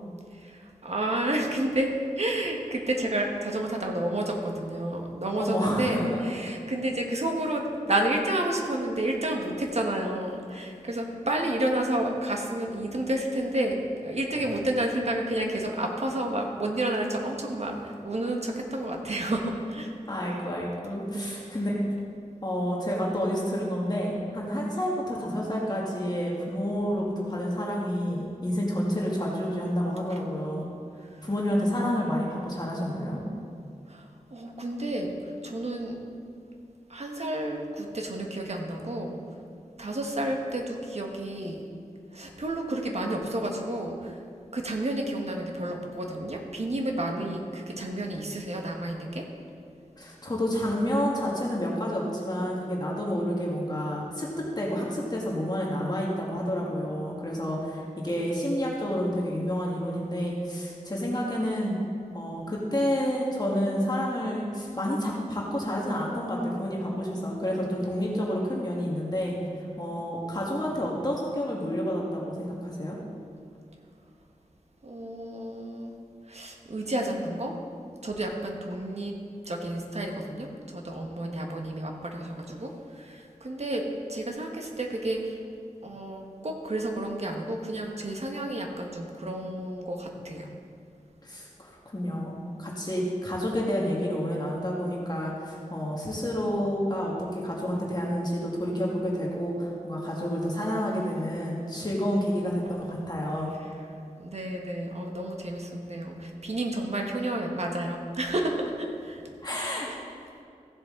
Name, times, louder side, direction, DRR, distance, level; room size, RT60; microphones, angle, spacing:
voice 1, 0.3-19.9 21.1-21.4 30.1-30.2 31.1-31.2 33.9-35.1 35.4-35.9 36.9-39.2 39.8-41.6 42.1-44.2 44.5-49.3 74.8-75.9 76.3-77.5 78.0-79.1 79.4-85.4 85.8-90.5 104.2-109.2, right 1 dB, 55° right, 1 dB, 1.3 m, -31 dB
voice 2, 5.4-6.1 20.1-21.8 22.4-30.7 31.2-33.2 50.0-54.3 54.6-61.7 62.1-73.0 91.2-103.5 109.4-109.9, equal, 30° left, -4 dB, 1.6 m, -29 dB
15.5 x 7.6 x 3.7 m, 2.4 s
wide cardioid pair, 90°, 14 cm